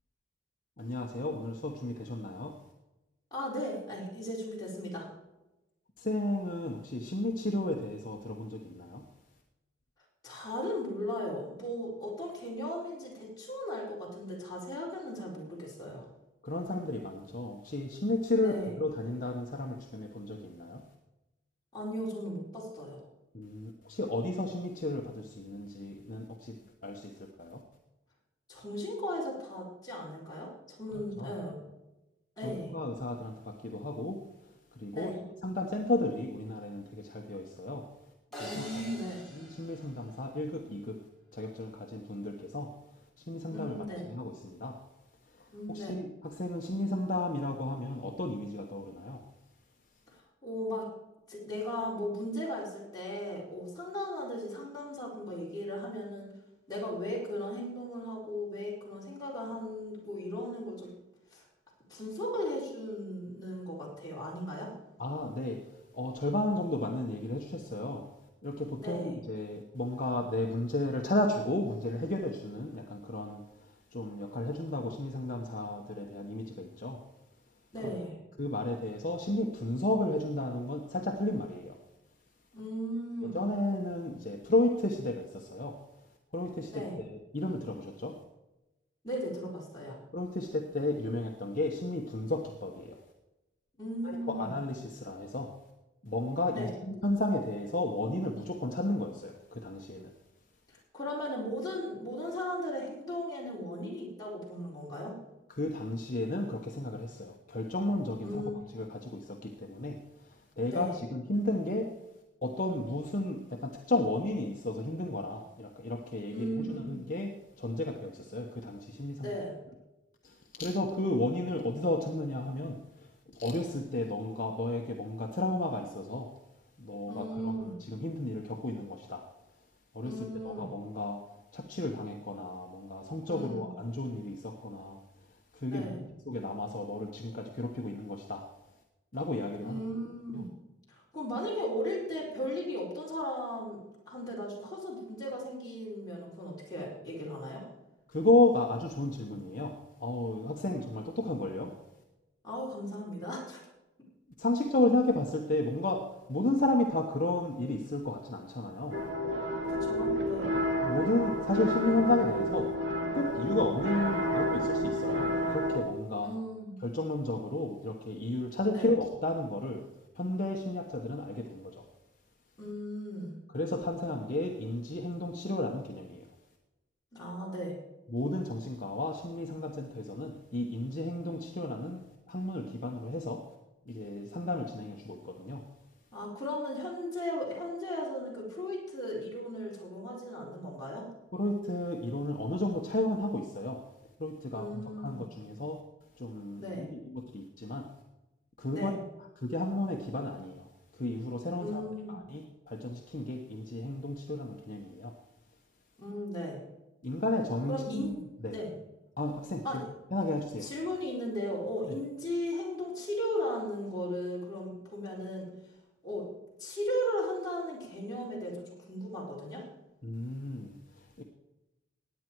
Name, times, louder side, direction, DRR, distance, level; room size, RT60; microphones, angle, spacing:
voice 1, 0.8-2.6 6.0-9.1 16.4-20.9 23.3-27.6 30.9-31.3 32.4-38.0 38.4-38.8 39.3-41.0 41.3-42.9 43.2-44.8 45.4-49.3 65.0-68.1 68.4-77.0 78.4-81.8 83.3-85.9 86.3-88.2 90.1-93.0 94.0-95.6 96.0-100.1 105.5-111.9 112.4-117.3 117.6-119.3 120.2-126.3 126.8-129.3 129.9-135.0 135.5-138.5 139.1-139.8 148.1-151.8 154.4-159.1 160.8-162.7 163.1-166.3 166.8-169.9 170.1-171.9 173.5-176.3 178.1-183.5 183.9-185.8 191.3-193.8 194.2-195.8 196.2-198.0 198.6-198.9 199.4-201.8 202.1-205.2 207.0-208.6 209.2-209.8 210.1-210.7 211.9-212.0 220.0-221.2, left 2 dB, 45° left, 2 dB, 1.0 m, -33 dB
voice 2, 3.3-5.1 10.2-16.0 18.4-18.7 21.7-23.0 28.5-31.7 32.4-32.7 34.9-35.2 38.4-39.2 43.5-44.1 45.5-46.0 50.1-50.9 51.3-56.3 56.7-60.9 61.3-61.4 61.9-64.7 68.8-69.2 77.7-78.2 82.5-83.4 86.7-87.0 89.0-90.0 93.8-94.5 96.5-96.7 100.7-105.2 108.2-108.6 110.7-111.0 116.3-117.0 119.2-119.5 127.1-127.8 130.0-130.7 133.3-133.7 135.7-136.0 139.6-140.5 140.9-147.7 152.4-153.6 159.7-160.5 166.2-166.8 168.7-168.9 172.6-173.4 177.1-177.8 186.1-191.1 194.5-195.2 196.6-196.9 198.7-199.0 201.6-202.2 206.0-206.6 207.7-208.8 209.6-209.9 210.6-215.5 216.0-216.3 216.6-219.7, equal, 20° left, -5 dB, 4.3 m, -37 dB
sound 1, 38.3-40.7, equal, ahead, 4.4 m, -46 dB
sound 2, 158.9-165.8, equal, 75° right, 2.2 m, -30 dB
17.0 x 9.7 x 4.6 m, 0.98 s
head